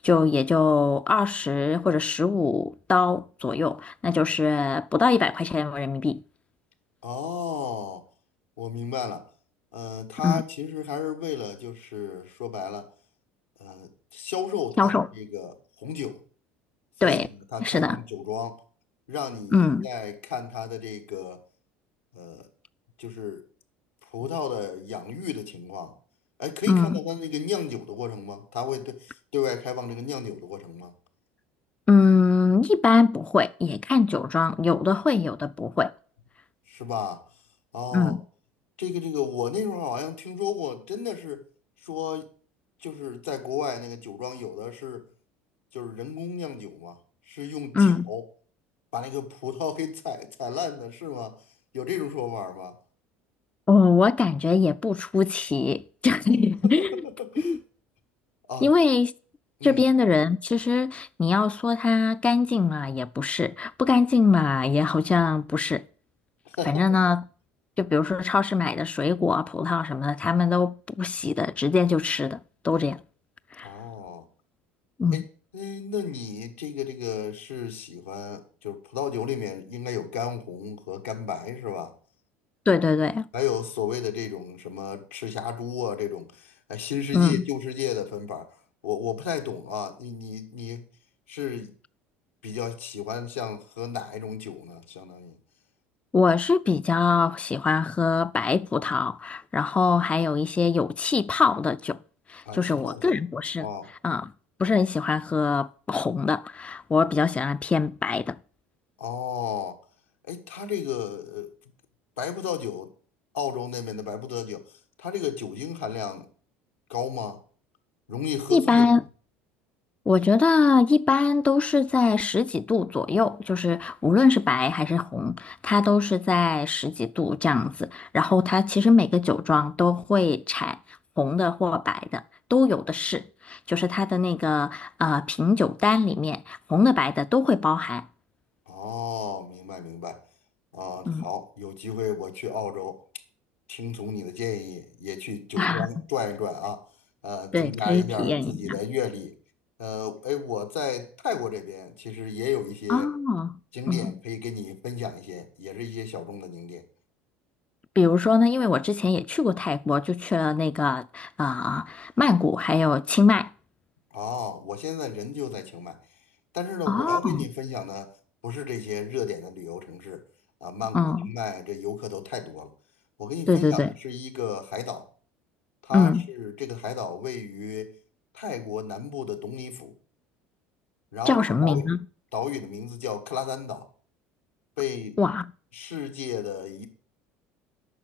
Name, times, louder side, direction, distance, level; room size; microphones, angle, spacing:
voice 1, 0.0-6.2 10.2-10.4 14.8-15.1 17.0-17.3 17.6-18.0 19.5-19.9 26.7-27.0 31.9-35.9 37.9-38.2 47.7-48.1 53.7-57.0 57.4-57.6 58.6-59.1 59.6-65.8 66.7-67.2 67.8-72.4 72.6-73.0 73.6-73.7 75.0-75.2 82.7-83.3 87.1-87.4 96.1-102.0 102.3-103.7 104.0-104.3 104.6-108.4 118.5-119.0 120.1-130.8 131.2-132.2 132.5-138.1 141.1-141.3 145.6-145.9 147.5-148.8 152.9-153.6 153.9-154.1 158.0-163.5 166.9-167.5 170.9-171.3 173.5-173.9 175.9-176.3 181.3-182.0 185.2-185.5, left 5 dB, 20° left, 0.4 m, -23 dB
voice 2, 7.0-8.0 8.6-9.3 9.7-12.9 13.6-16.2 17.0-18.6 19.1-21.4 22.1-22.5 23.0-23.4 24.0-25.9 26.4-30.9 36.7-37.2 37.7-38.1 38.8-41.4 41.8-42.3 42.8-45.0 45.7-47.0 47.3-48.2 48.9-51.4 51.7-52.8 56.3-57.6 58.5-58.7 59.6-59.8 66.4-67.0 73.6-74.3 75.1-75.2 75.5-81.9 83.3-88.6 88.8-90.9 91.3-91.7 92.4-95.4 102.4-103.2 103.6-103.9 109.0-109.8 110.3-111.5 112.2-112.9 113.3-116.3 116.9-117.4 118.1-118.9 138.7-140.2 140.7-143.0 143.7-146.8 147.2-149.3 149.8-153.1 153.7-156.8 164.1-166.0 166.5-168.1 168.4-170.2 170.6-172.7 173.2-175.1 175.8-178.0 178.3-179.9 181.1-181.8 182.3-183.9 184.8-185.2 185.7-186.9, left 8 dB, 85° left, 1.4 m, -33 dB
8.7 x 5.9 x 7.7 m
hypercardioid pair, 80°, 6 cm